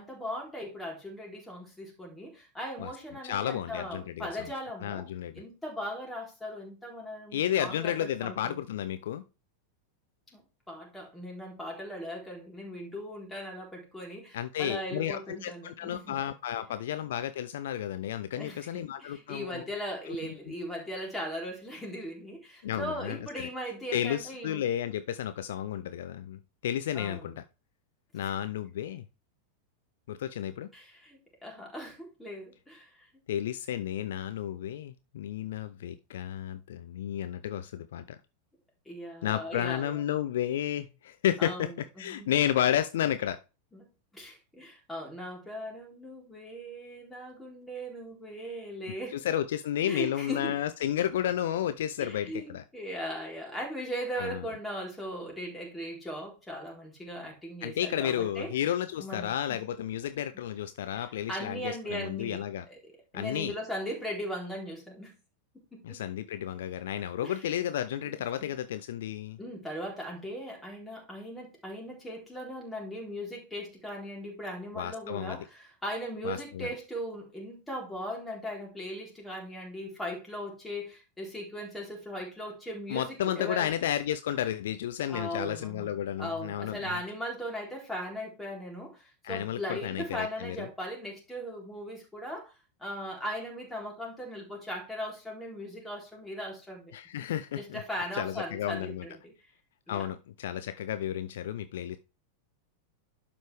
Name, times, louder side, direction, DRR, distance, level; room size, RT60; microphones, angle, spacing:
voice 1, 0.0-5.1 5.4-8.6 10.3-16.2 18.3-24.6 26.9-27.4 28.2-28.3 30.7-32.9 38.9-40.0 41.4-42.3 43.7-43.9 44.1-49.2 49.8-50.6 52.0-58.5 59.0-59.6 61.0-65.1 65.7-66.0 67.2-67.4 69.4-83.7 85.1-92.5 92.8-96.9 97.5-99.3 99.9-100.1, equal, 10° left, 0 dB, 4.0 m, -39 dB
voice 2, 3.2-4.3 4.8-5.4 7.3-9.2 14.3-19.6 20.1-20.3 22.6-23.2 23.9-27.4 28.1-29.0 30.1-30.7 33.3-38.2 39.2-41.7 42.0-43.4 49.1-52.6 54.2-54.4 57.6-62.6 63.1-63.5 65.8-69.4 74.8-75.5 76.2-76.7 82.9-86.9 89.2-90.7 96.9-97.8 98.1-99.1 99.9-102.0, left 11 dB, 60° left, 11 dB, 0.5 m, -32 dB
11.5 x 5.1 x 3.4 m, 0.30 s
figure-of-eight pair, 90°, 0 cm